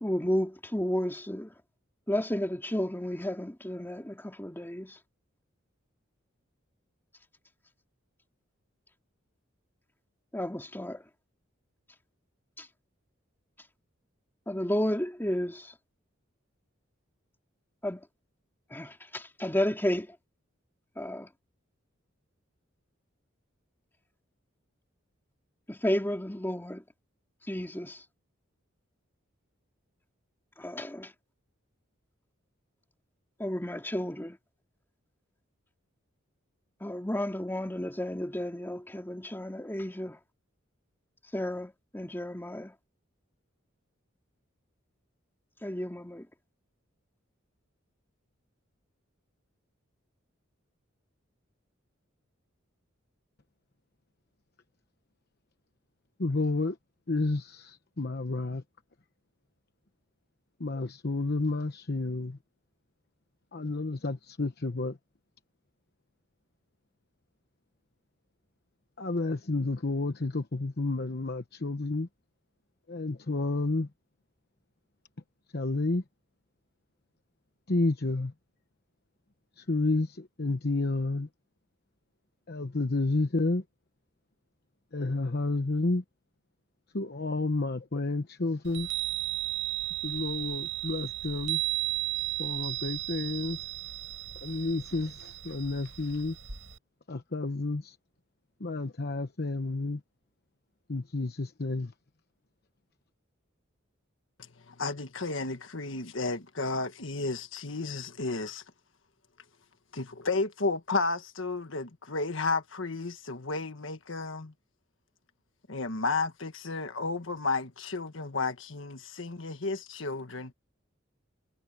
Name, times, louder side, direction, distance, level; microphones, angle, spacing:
voice 1, 0.0-1.5 2.1-5.0 10.3-11.0 12.6-12.7 14.5-15.7 17.8-18.0 18.7-20.1 21.0-21.3 25.7-26.8 27.5-28.0 30.6-31.1 33.4-34.4 36.8-40.2 41.3-42.7 45.6-46.3, left 1 dB, 10° left, 2.6 m, -32 dB
voice 2, 56.2-56.8 57.1-58.6 60.6-62.4 63.5-65.0 69.0-72.1 72.9-73.9 75.5-76.0 77.7-78.3 79.6-81.3 82.5-83.6 84.9-86.0 86.9-88.9 90.0-91.6 92.4-93.6 94.4-96.4 97.1-98.0 98.6-100.0 100.9-101.9, left 2 dB, 50° left, 1.0 m, -30 dB
Chime, 88.7-96.8, right 16 dB, 70° right, 6.7 m, -35 dB
voice 3, 104.7-108.6 109.9-114.5 115.7-120.5, left 3 dB, 70° left, 1.5 m, -32 dB
head